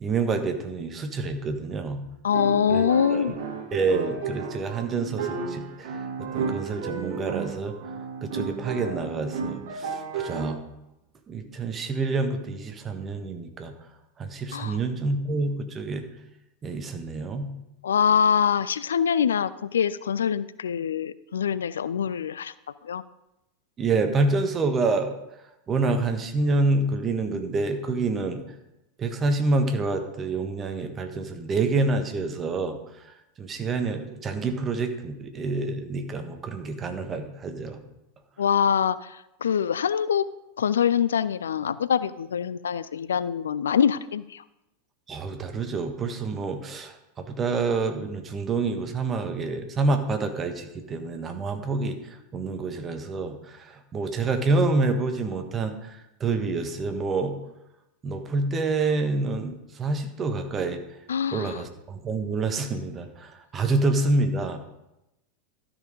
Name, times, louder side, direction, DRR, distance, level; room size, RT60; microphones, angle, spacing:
voice 1, 0.0-2.0 2.7-3.3 3.7-7.7 8.2-10.6 11.3-13.7 14.2-16.1 16.6-17.5 23.8-25.1 25.7-28.4 29.0-37.8 45.1-57.4 58.0-60.8 61.3-64.6, right 3 dB, 25° right, 6 dB, 1.4 m, -27 dB
voice 2, 2.2-3.3 14.5-14.8 17.8-22.5 22.8-23.0 38.4-40.3 40.6-44.4 61.1-61.6, left 8 dB, 70° left, 16 dB, 0.4 m, -24 dB
sound 1, 2.3-10.6, right 5 dB, 60° right, 1.3 m, -33 dB
12.5 x 6.0 x 5.1 m, 0.91 s
figure-of-eight pair, 85°, 0 cm